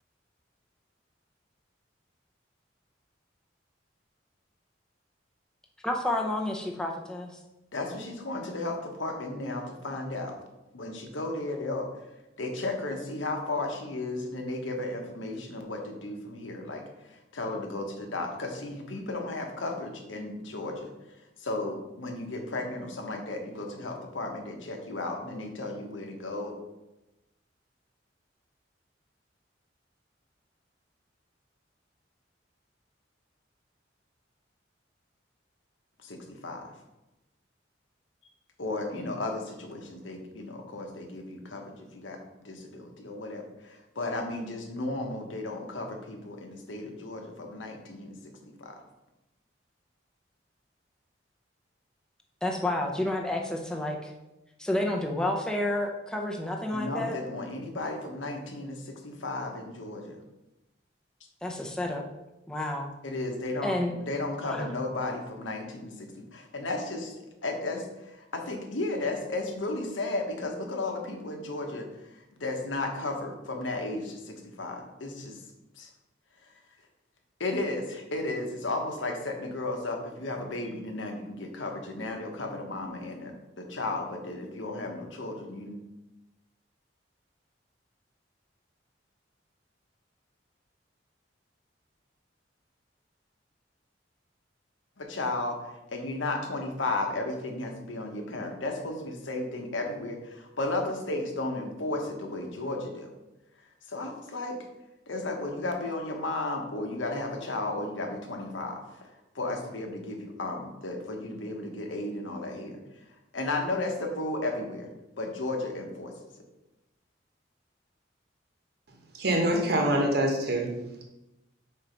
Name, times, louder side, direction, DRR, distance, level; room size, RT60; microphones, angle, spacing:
voice 1, 5.8-7.4 52.4-54.1 54.6-57.2 61.4-62.0 62.5-62.9 63.6-64.0 64.4-64.8, left 1 dB, 5° left, 0 dB, 0.6 m, -30 dB
voice 2, 7.7-10.4 10.7-11.9 12.4-16.8 17.1-20.9 21.4-26.5 36.0-36.7 38.6-42.2 42.4-48.2 48.4-48.8 56.7-60.2 63.0-63.7 64.1-75.4 75.8-75.9 76.4-76.5 77.4-85.8 95.0-103.1 103.9-104.6 105.1-108.8 109.3-112.8 113.3-114.9 115.2-116.1, left 2 dB, 90° left, 3 dB, 1.1 m, -34 dB
voice 3, 119.1-120.7, right 1 dB, 55° right, 2 dB, 1.1 m, -25 dB
4.7 x 4.4 x 5.2 m, 0.97 s
head